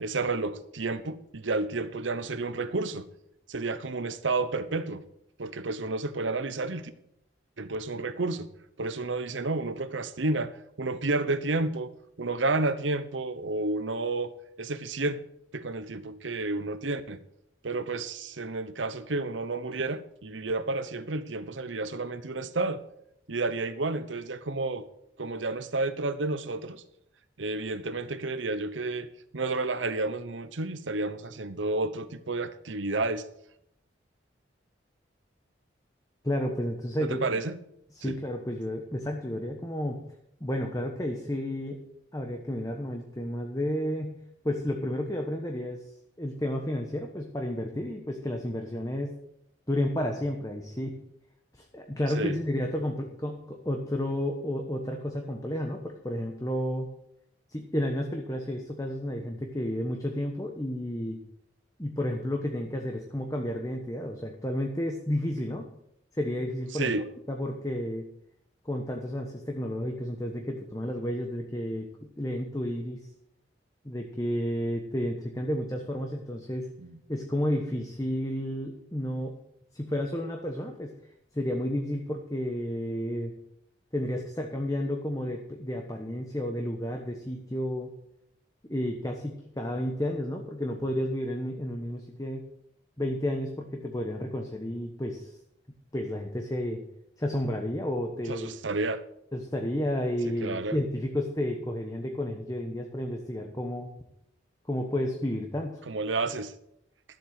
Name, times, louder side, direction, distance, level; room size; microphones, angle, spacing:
voice 1, 0.0-3.0 3.5-5.0 5.4-6.9 7.6-8.5 8.8-11.9 12.2-14.3 14.6-15.2 15.5-17.2 17.6-22.8 23.3-24.9 25.2-26.8 27.4-33.2 37.0-37.6 38.0-38.2 52.1-52.4 66.7-67.0 76.8-77.0 98.3-99.0 100.2-100.8 105.9-106.5, right 3 dB, 90° right, 0.9 m, -31 dB
voice 2, 36.2-37.2 38.0-40.0 40.4-41.8 42.1-44.2 44.4-45.8 46.2-49.1 49.7-51.0 51.5-56.9 57.5-61.2 61.8-65.7 66.1-66.9 67.3-68.1 68.6-71.9 72.2-73.0 73.8-76.7 77.1-79.3 79.7-80.9 81.3-83.3 83.9-87.9 88.7-92.4 93.0-95.3 95.9-96.8 97.2-98.5 99.3-103.9 104.7-105.8, left 1 dB, 20° left, 1.1 m, -31 dB
13.5 x 7.8 x 6.6 m
head